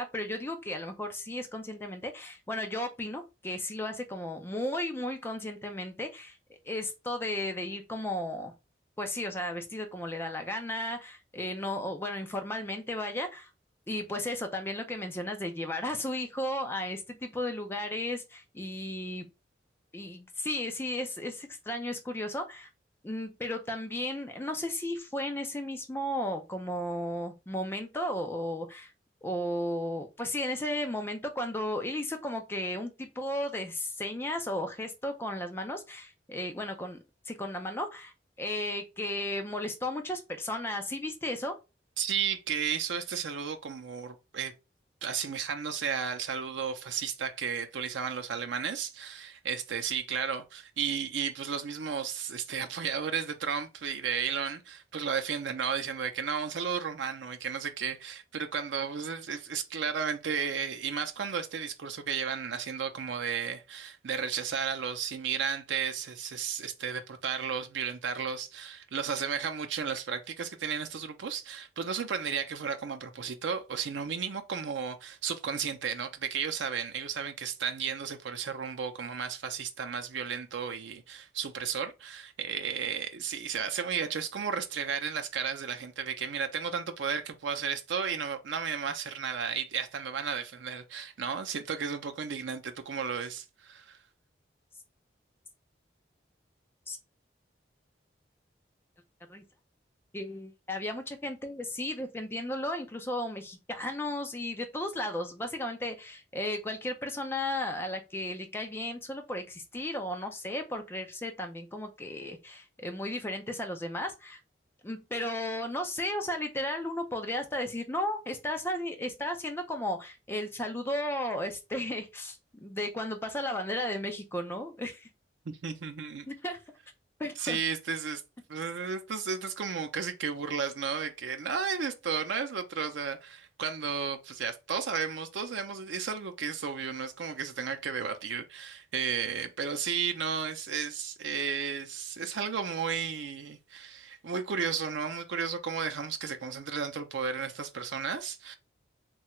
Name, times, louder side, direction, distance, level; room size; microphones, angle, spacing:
voice 1, 0.0-6.4 6.7-8.5 9.0-13.5 13.9-19.3 19.9-22.7 23.0-28.9 29.2-37.0 37.3-38.1 38.4-41.6 96.9-97.0 99.3-99.4 100.1-114.4 114.8-125.1 126.3-126.6 127.2-127.6, left 1 dB, 10° left, 0.4 m, -34 dB
voice 2, 42.0-44.5 45.0-94.0 125.5-126.3 127.4-128.2 128.5-148.6, right 6 dB, 85° right, 0.5 m, -33 dB
3.2 x 2.3 x 2.9 m
head